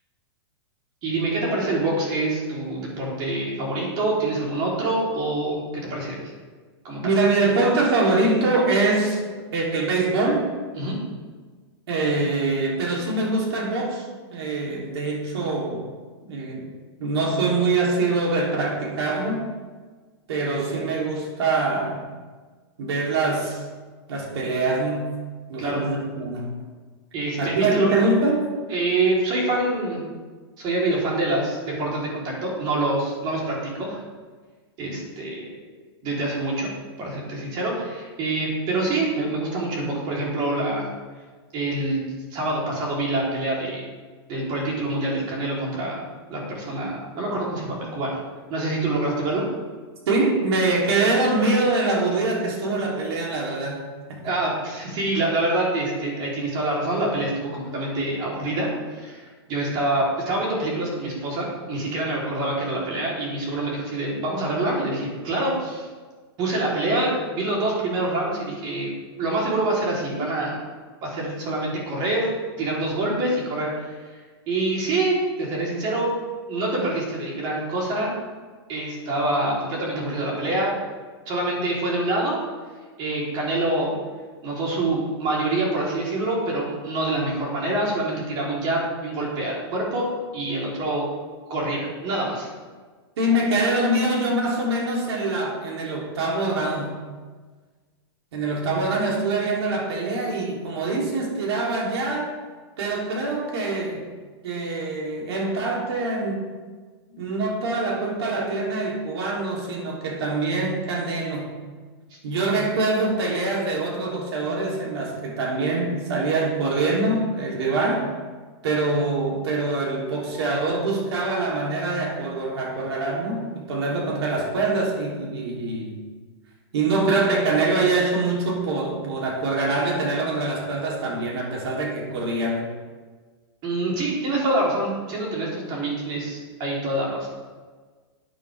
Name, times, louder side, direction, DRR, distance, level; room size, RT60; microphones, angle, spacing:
voice 1, 1.0-6.2 6.8-7.0 10.8-11.0 25.6-25.8 27.1-27.9 28.7-30.0 30.6-34.0 34.8-35.7 36.0-36.7 37.0-40.9 41.5-42.0 42.3-43.8 44.3-46.0 46.3-48.2 48.5-49.4 54.2-59.2 59.5-65.9 66.4-70.7 71.0-72.3 72.6-74.1 74.5-76.1 76.5-78.1 78.7-80.7 81.3-82.4 83.0-84.0 84.4-91.1 91.5-92.5 112.1-112.2 133.6-137.3, right 2 dB, 30° right, -4 dB, 3.6 m, -26 dB
voice 2, 7.0-9.2 9.5-10.5 11.9-14.0 14.3-15.8 16.3-16.7 17.0-19.5 20.3-22.0 22.8-23.6 24.1-25.1 25.5-26.6 27.4-28.5 50.1-54.3 93.2-97.0 98.3-102.3 102.8-104.1 104.4-106.5 107.1-111.5 112.2-118.1 118.6-126.0 126.7-132.7, right 2 dB, 70° right, -2 dB, 3.3 m, -24 dB
13.5 x 9.1 x 3.5 m, 1.4 s
supercardioid pair, 155°, 14 cm